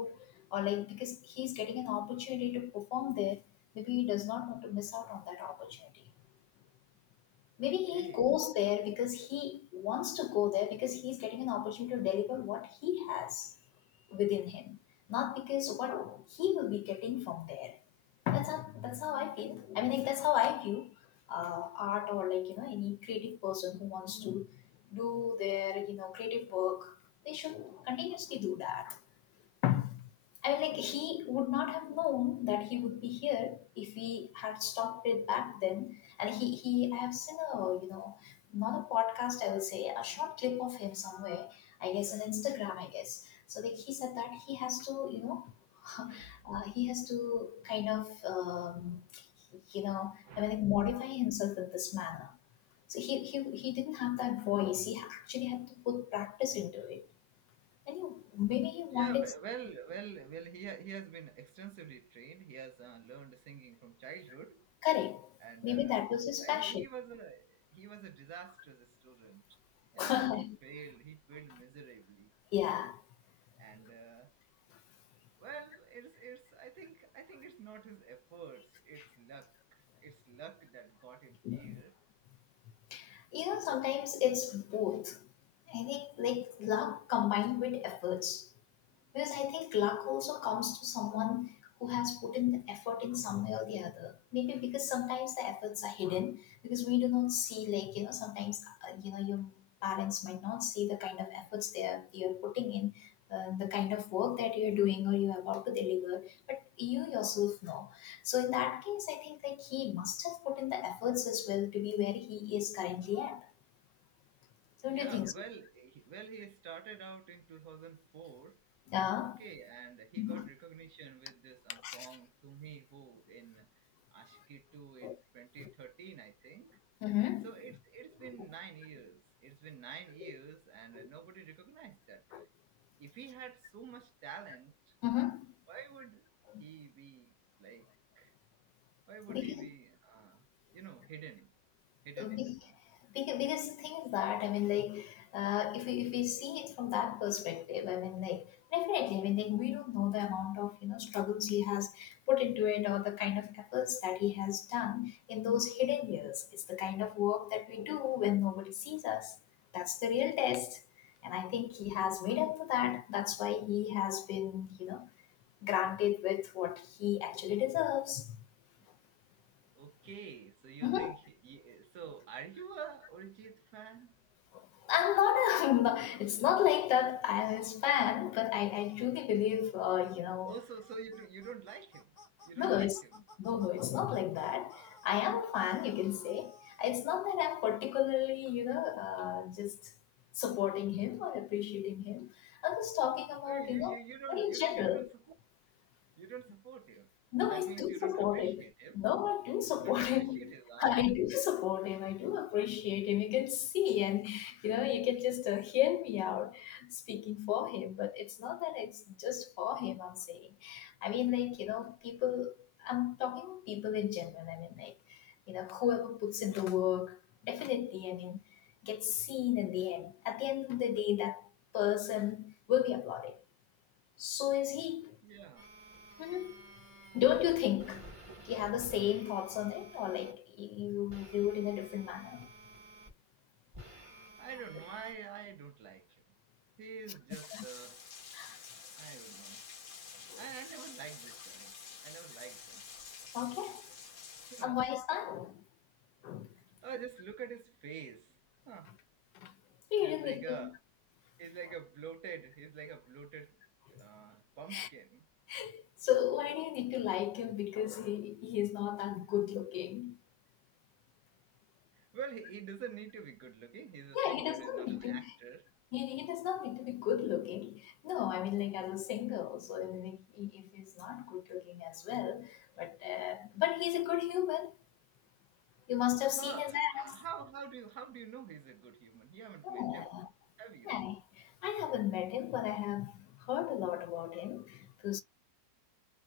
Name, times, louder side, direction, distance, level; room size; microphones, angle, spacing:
voice 1, 0.0-3.4 3.7-6.0 7.6-13.5 14.1-14.8 15.1-17.8 18.3-20.9 21.3-24.6 24.9-27.0 27.2-29.0 29.6-30.1 30.4-45.5 45.8-49.3 49.5-52.4 52.9-57.1 57.9-59.3 64.8-65.3 65.6-66.9 70.0-70.6 72.5-73.0 79.0-79.1 81.4-81.8 82.9-85.3 85.7-88.5 89.1-99.5 99.8-113.5 114.8-115.3 118.9-119.4 120.2-120.5 121.7-122.1 125.0-125.2 125.6-125.7 127.0-127.5 128.4-128.5 130.9-131.1 132.3-132.4 135.0-135.5 136.5-136.6 139.3-139.7 142.2-142.6 143.1-159.4 159.7-160.8 161.2-165.1 165.6-168.4 170.8-171.2 174.5-180.5 182.6-183.0 183.4-189.9 190.4-194.0 194.3-195.1 197.3-198.6 198.9-200.5 200.8-218.4 218.8-221.5 221.7-223.4 224.2-225.2 226.2-226.7 227.1-228.1 228.4-232.5 237.5-237.6 238.3-238.6 240.3-240.4 243.3-243.9 244.6-245.6 246.2-246.5 249.3-249.5 249.9-250.7 254.7-254.9 255.5-260.2 264.1-265.2 265.9-274.8 275.9-277.1 279.6-280.3 280.9-285.2, left 13 dB, 80° left, 1.2 m, -34 dB
voice 2, 7.6-8.2 46.1-46.3 50.2-50.5 58.9-64.6 65.4-66.0 66.4-69.4 69.9-72.3 73.6-74.3 75.4-81.9 89.0-89.1 114.9-118.6 119.2-123.7 124.1-126.7 127.4-132.5 133.0-135.0 135.7-136.3 136.6-137.3 137.6-138.3 139.1-140.4 140.7-141.5 142.0-142.7 169.7-174.2 180.4-182.2 182.5-183.1 193.5-195.2 196.2-197.1 197.5-199.0 199.8-201.0 225.2-225.7 234.4-236.2 236.8-238.0 239.0-239.6 240.2-241.7 242.0-242.8 244.5-244.8 246.8-248.4 248.7-248.9 250.0-250.8 251.4-253.6 253.9-255.2 262.0-265.6 276.4-280.1 280.6-281.0, right 7 dB, 65° right, 1.1 m, -48 dB
sound 1, 177.4-177.9 178.7-179.1 179.5-179.7 180.0-180.2 180.5-185.1 185.5-187.0, left 2 dB, 30° left, 1.3 m, -57 dB
Micro Jammers - Drums, 225.6-230.3 231.1-233.1 233.7-235.1, right 1 dB, 20° right, 1.2 m, -53 dB
Rain, 237.3-244.6, left 6 dB, 55° left, 1.0 m, -50 dB
3.3 x 2.5 x 2.2 m
omnidirectional pair, 1.9 m